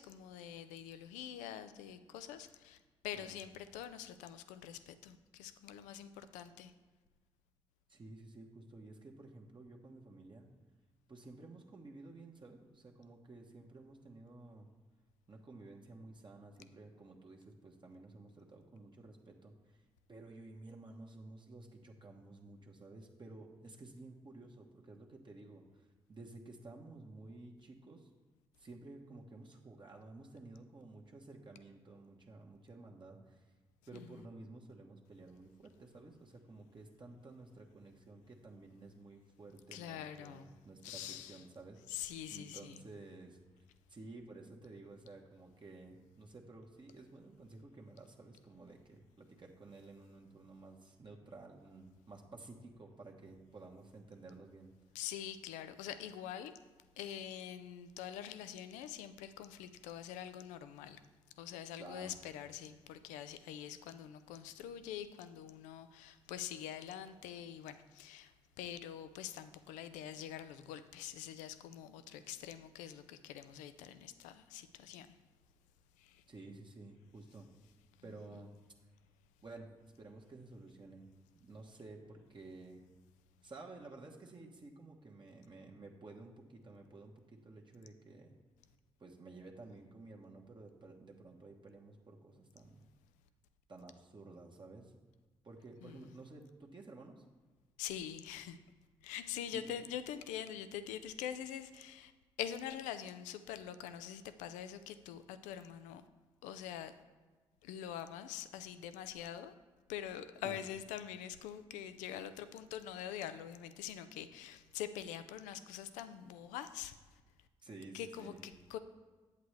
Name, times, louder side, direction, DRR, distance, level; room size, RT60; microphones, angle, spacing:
voice 1, 0.0-6.7 33.9-34.3 39.7-40.5 40.8-41.4 41.9-42.8 54.9-56.6 57.0-61.0 61.4-75.2 76.0-76.2 78.0-78.1 95.8-96.2 97.8-98.6 99.0-102.1 102.4-106.0 106.4-106.9 107.6-109.5 109.9-117.2 117.9-118.8, left 10 dB, 85° left, 11 dB, 0.4 m, -45 dB
voice 2, 7.9-10.4 11.1-14.7 15.3-19.8 20.1-28.1 28.6-33.5 33.9-42.1 42.3-43.4 43.9-54.7 61.8-62.1 76.3-77.5 78.0-78.5 79.4-79.7 80.0-81.0 81.3-82.9 83.4-88.3 89.0-92.8 93.7-94.9 95.4-97.2 99.5-99.8 110.4-110.6 117.6-118.4, right 2 dB, 40° right, 0 dB, 1.2 m, -53 dB
8.2 x 7.8 x 3.3 m, 1.3 s
hypercardioid pair, 40°, 12 cm